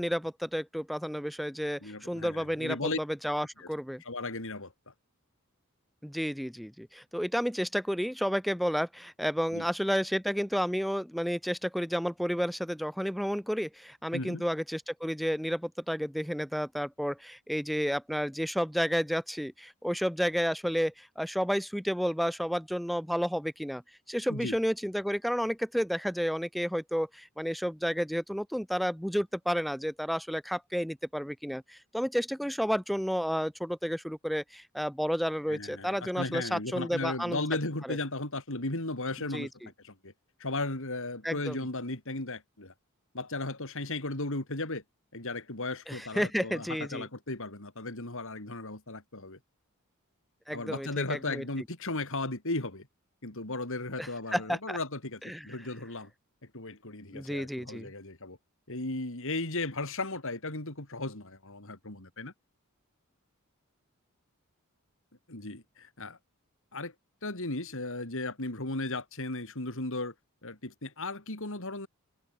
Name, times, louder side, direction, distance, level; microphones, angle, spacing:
voice 1, 0.0-4.0 6.0-23.8 24.1-37.4 37.8-38.0 39.2-39.5 41.2-41.7 45.9-47.1 50.5-51.4 54.0-54.8 55.2-55.5 57.1-57.9, equal, ahead, 2.8 m, -31 dB
voice 2, 1.8-3.0 3.6-3.7 4.0-4.7 9.5-9.7 14.1-14.4 24.3-24.6 35.5-39.5 39.8-40.1 40.4-42.7 43.1-44.8 45.1-49.4 50.5-52.9 53.2-56.1 56.5-58.4 58.7-62.3 65.3-66.2 66.7-66.9 67.2-70.1 70.4-71.9, left 2 dB, 65° left, 4.4 m, -36 dB
head